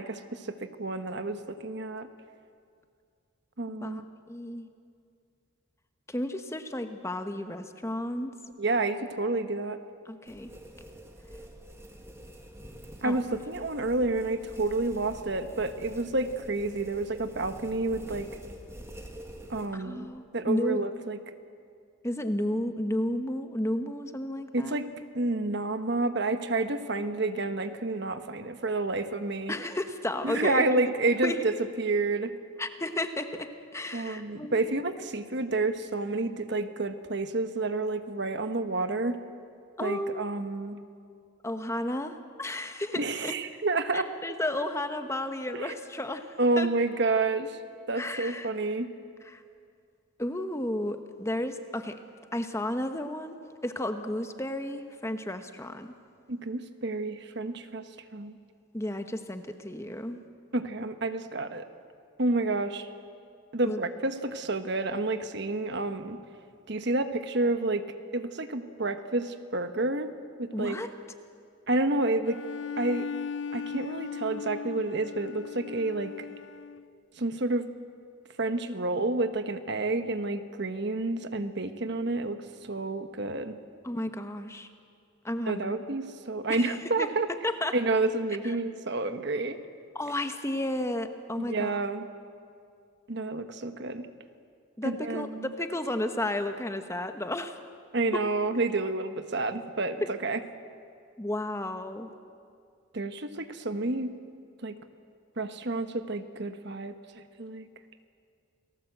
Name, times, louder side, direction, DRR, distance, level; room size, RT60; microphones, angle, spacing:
voice 1, 0.0-2.1 3.6-4.0 8.6-9.8 13.0-18.3 19.5-20.1 20.3-21.2 24.5-24.9 25.1-29.5 30.2-32.3 33.9-39.2 39.8-40.8 43.0-44.1 45.5-45.7 46.4-47.6 47.9-48.9 56.3-58.3 60.5-61.6 62.2-62.9 63.5-66.2 66.7-67.8 68.1-70.1 70.4-70.8 71.7-72.4 72.8-73.1 73.5-76.3 77.2-77.7 78.4-83.6 85.5-87.3 87.7-89.6 91.4-92.1 93.1-94.1 94.8-95.5 97.9-100.4 102.9-104.1 104.6-104.8 105.4-107.6, right 2 dB, 55° right, 9 dB, 1.1 m, -29 dB
voice 2, 4.3-4.7 6.1-8.3 10.1-10.5 13.0-13.3 19.7-20.8 22.0-24.8 29.5-30.8 31.2-31.4 32.6-34.6 39.8-40.2 41.4-43.4 43.9-46.7 47.9-48.5 49.3-49.4 50.2-52.0 52.3-53.4 53.6-55.9 58.7-60.2 63.6-63.8 70.5-70.9 83.8-84.7 85.2-85.9 86.5-87.1 87.4-87.7 88.4-88.5 89.9-91.8 94.8-97.6 100.0-100.1 101.2-102.1, left 1 dB, 15° left, 7 dB, 1.0 m, -33 dB
sound 1, 10.3-19.7, equal, 15° right, 1.9 m, -46 dB
Bowed string instrument, 72.2-77.0, left 6 dB, 60° left, 0.6 m, -38 dB
29.0 x 18.5 x 7.9 m, 2.3 s
head